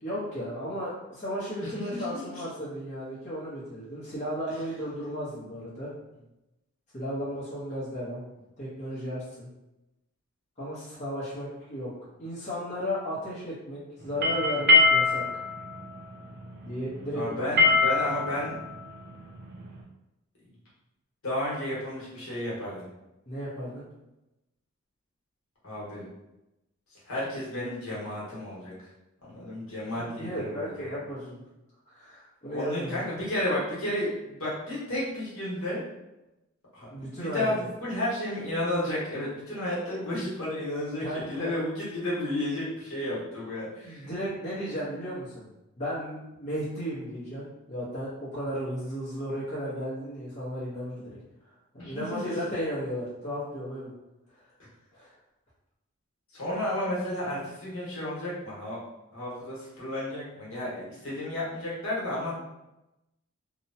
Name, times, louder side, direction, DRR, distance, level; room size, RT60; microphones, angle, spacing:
voice 1, 0.0-5.9 6.9-8.2 8.6-9.5 10.6-11.9 12.2-15.4 16.6-17.6 23.3-23.8 29.9-31.5 31.9-33.0 36.9-37.5 41.0-41.5 43.8-45.5 45.8-51.2 51.7-53.9 54.3-54.5 54.9-55.1, equal, 30° left, -10 dB, 0.8 m, -34 dB
voice 2, 1.6-2.4 17.1-18.6 20.4-20.5 21.2-22.9 25.6-26.1 26.9-28.7 29.2-30.9 32.5-35.8 36.7-44.1 51.8-52.3 54.6-54.7 56.3-58.8 59.1-62.4, left 1 dB, 65° left, -7 dB, 1.1 m, -32 dB
sound 1, 14.0-19.8, left 3 dB, 45° right, 0.4 m, -24 dB
2.9 x 2.1 x 2.6 m, 0.95 s
head